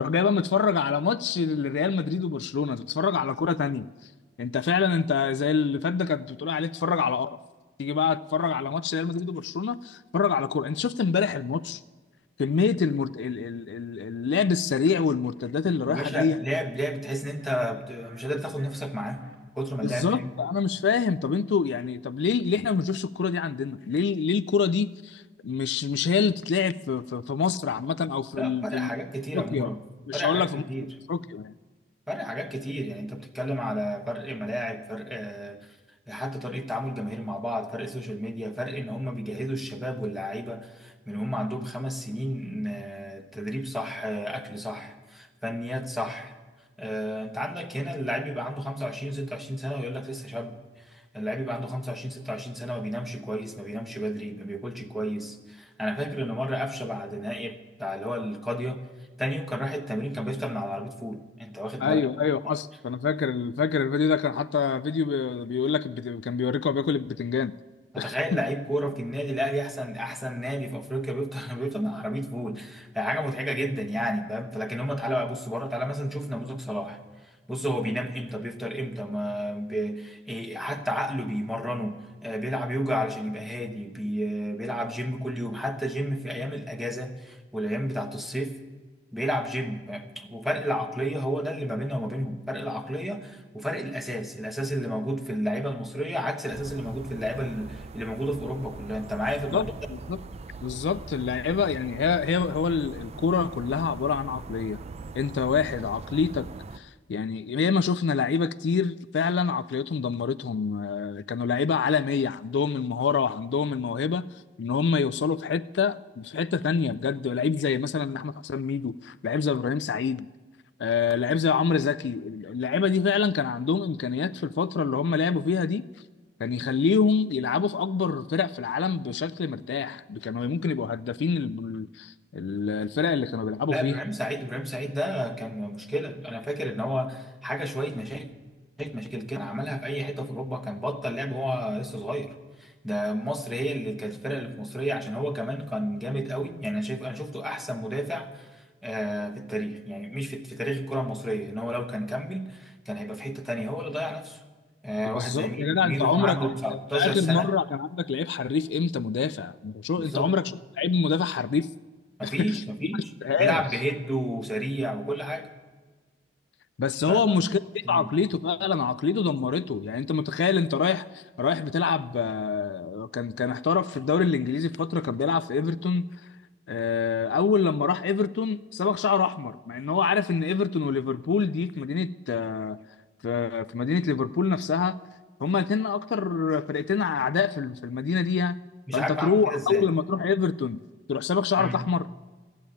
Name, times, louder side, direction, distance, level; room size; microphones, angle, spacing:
voice 1, 0.0-3.9 4.4-7.4 7.8-11.8 12.4-16.4 19.8-28.9 29.3-29.7 30.1-30.6 31.1-31.5 61.8-67.5 68.0-68.1 99.5-99.6 99.9-100.2 100.6-104.8 105.1-106.5 106.8-114.3 114.6-120.3 120.8-125.9 126.4-134.0 155.1-160.5 160.8-161.7 162.2-162.6 163.2-163.6 166.8-176.0 176.7-182.8 183.2-185.0 185.4-188.6 188.9-190.8 191.1-192.1, left 6 dB, 70° left, 0.4 m, -26 dB
voice 2, 15.9-19.2 19.5-20.3 28.4-29.8 30.1-30.9 32.1-35.8 36.1-46.3 46.8-58.8 59.2-62.0 62.4-62.5 67.9-77.0 77.5-88.6 89.1-99.7 133.7-138.3 138.8-154.4 154.8-157.5 160.0-160.3 162.2-163.1 163.4-165.5 167.1-167.5 167.8-168.1 188.9-189.9 191.6-191.8, equal, ahead, 1.1 m, -31 dB
sound 1, 16.8-17.0 17.4-17.7 18.0-18.3 18.6-19.4 19.7-20.1, right 1 dB, 65° right, 2.6 m, -51 dB
sound 2, 96.5-106.8, right 3 dB, 35° right, 0.4 m, -41 dB
13.5 x 8.6 x 9.2 m
head